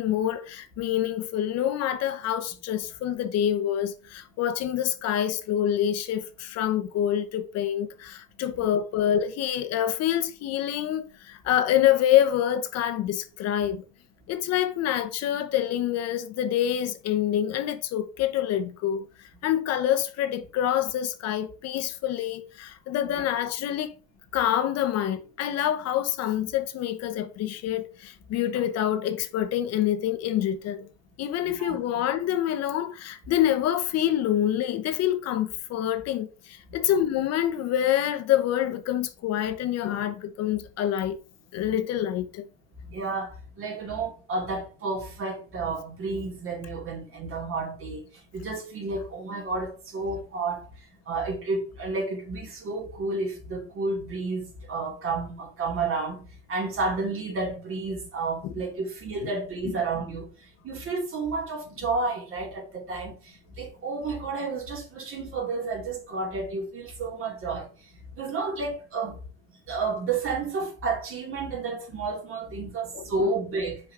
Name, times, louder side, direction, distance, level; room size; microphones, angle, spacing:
voice 1, 0.0-13.8 14.3-19.1 19.4-23.9 24.3-30.9 31.2-41.2 41.5-42.4 58.4-58.5 72.9-73.1, left 11 dB, 55° left, 1.0 m, -26 dB
voice 2, 31.4-31.8 36.8-37.0 42.8-48.0 48.3-50.6 51.1-56.2 56.5-60.3 60.6-67.7 68.2-69.2 69.7-73.8, right 3 dB, 45° right, 2.9 m, -31 dB
6.1 x 4.8 x 4.6 m
supercardioid pair, 115°, 30 cm